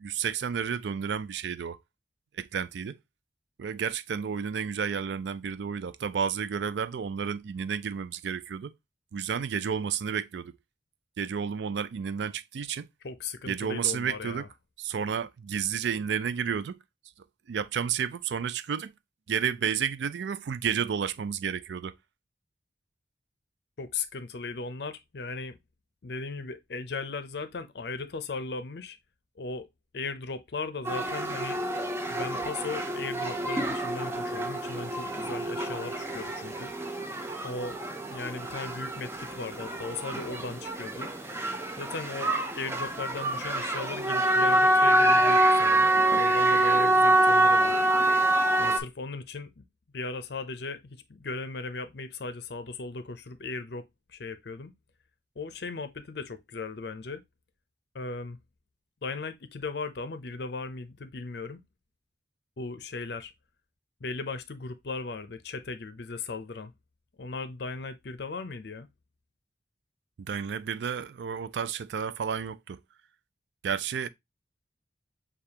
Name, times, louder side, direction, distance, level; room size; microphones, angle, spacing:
voice 1, 0.0-1.8 2.3-3.0 3.6-8.7 9.1-10.5 11.2-12.9 13.5-14.5 14.8-16.8 17.5-18.9 19.3-21.9 70.2-72.8 73.6-74.1, right 7 dB, 75° right, 0.4 m, -31 dB
voice 2, 13.0-14.5 23.8-25.6 26.0-29.0 29.4-29.7 29.9-31.6 32.1-36.7 37.4-37.8 38.1-41.1 41.8-47.8 48.6-49.6 49.9-53.8 54.1-54.7 55.4-57.2 57.9-58.4 59.0-61.6 62.6-63.3 64.0-66.7 67.2-68.9, left 3 dB, 65° left, 0.6 m, -37 dB
sound 1, 30.9-48.8, right 1 dB, 15° right, 0.5 m, -26 dB
6.7 x 2.3 x 2.8 m
head